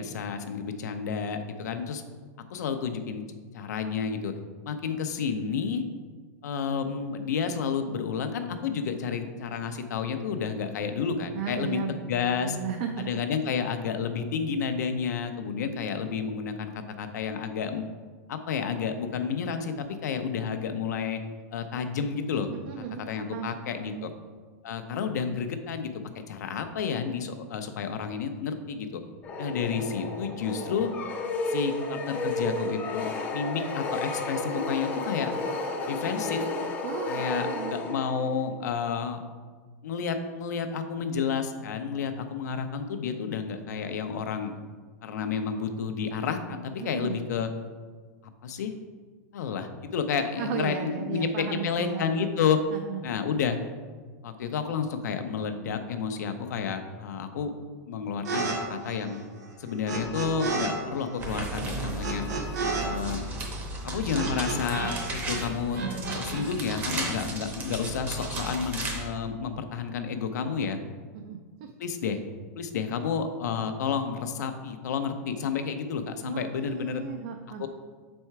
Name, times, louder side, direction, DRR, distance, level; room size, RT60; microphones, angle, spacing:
voice 1, 0.0-2.0 2.5-3.2 3.5-4.3 4.6-5.8 6.4-11.8 12.1-12.6 13.0-16.7 17.0-17.8 18.3-21.2 21.5-22.5 23.0-24.1 24.6-25.9 26.3-29.0 29.4-30.9 31.5-35.3 35.8-36.4 37.1-39.2 39.8-44.5 45.0-47.5 48.4-48.7 49.3-52.6 53.0-53.6 54.2-57.6 57.9-59.2 59.6-62.2 62.8-63.3 63.8-65.8 66.1-70.8 71.8-72.2 72.6-77.0 77.6-77.7, left 6 dB, 75° left, 7 dB, 0.6 m, -30 dB
voice 2, 11.3-13.2 22.5-23.5 23.8-24.1 36.8-37.7 46.8-47.2 50.4-52.3 52.7-53.0 71.1-71.7 76.2-77.6, right 8 dB, 40° right, 4 dB, 0.4 m, -36 dB
sound 1, 29.2-38.3, left 2 dB, 15° left, 0.5 m, -32 dB
sound 2, 58.2-58.6 58.8-60.7 61.0-65.0 65.2-66.4, right 4 dB, 75° right, 1.5 m, -32 dB
sound 3, 61.2-69.1, right 2 dB, 20° right, 0.8 m, -35 dB
5.6 x 4.3 x 4.6 m, 1.5 s
supercardioid pair, 165°, 9 cm